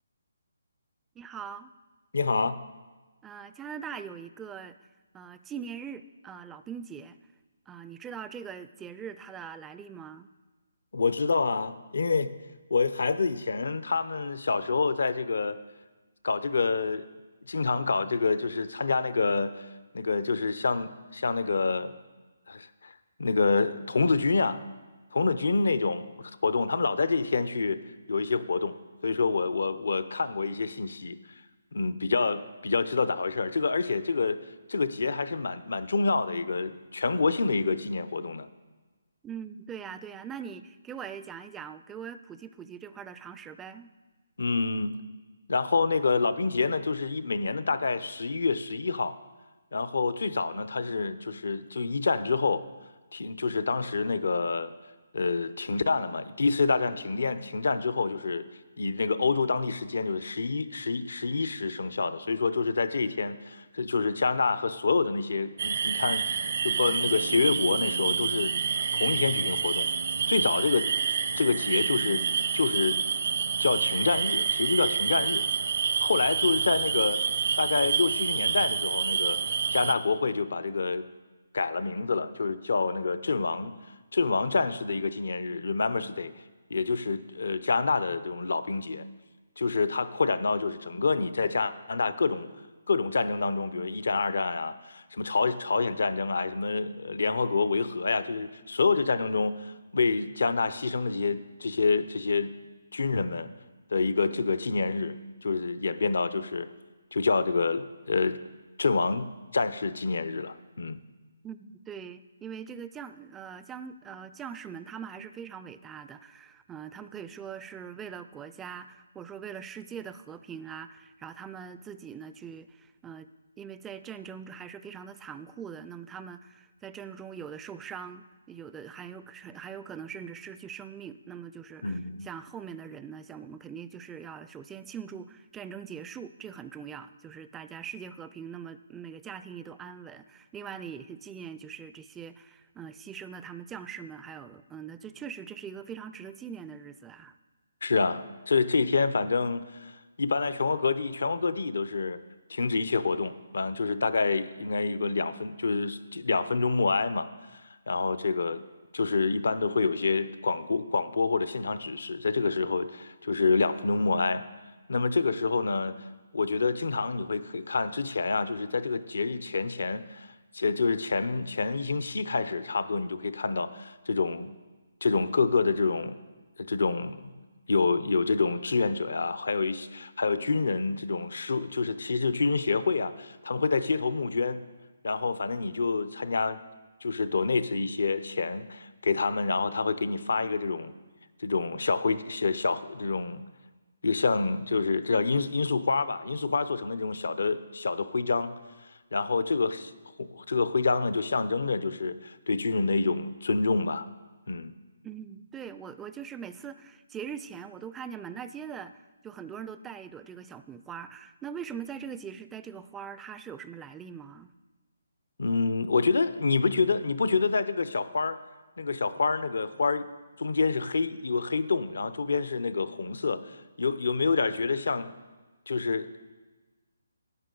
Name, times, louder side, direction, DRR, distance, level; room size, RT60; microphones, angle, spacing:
voice 1, 1.2-1.7 3.2-4.8 5.1-7.2 7.7-10.3 39.2-43.9 111.4-123.3 123.6-147.4 205.0-214.5, right 7 dB, 10° right, 12 dB, 0.3 m, -42 dB
voice 2, 2.1-2.6 10.9-12.3 12.7-15.6 16.2-17.1 17.5-19.7 19.9-21.9 22.5-22.9 23.2-24.6 25.1-27.8 28.1-28.7 29.0-31.2 31.7-34.4 34.7-38.5 44.4-45.0 45.5-49.1 49.7-52.6 53.1-54.7 55.1-58.5 58.8-68.5 68.9-69.9 70.3-70.9 71.4-72.2 72.5-73.1 73.6-75.5 76.0-77.2 77.6-81.1 81.5-83.7 84.1-86.3 86.7-89.1 89.6-92.5 92.9-102.5 102.9-103.5 103.9-106.7 107.1-108.4 108.8-109.3 109.5-111.0 131.8-132.3 147.8-149.9 150.2-152.2 152.5-157.3 157.9-158.6 158.9-164.4 164.9-166.0 166.3-174.5 175.0-176.1 176.6-177.3 177.7-184.6 185.0-186.6 187.0-190.9 191.4-193.4 194.0-198.5 199.1-199.9 200.2-204.1 204.5-204.7 215.4-218.4 218.8-220.1 220.4-223.4 223.8-225.1 225.7-226.1, left 4 dB, 75° left, 14 dB, 0.6 m, -27 dB
sound 1, 65.6-79.9, right 6 dB, 60° right, 0.7 m, -28 dB
13.5 x 9.2 x 3.8 m, 1.3 s
hypercardioid pair, 155°, 0 cm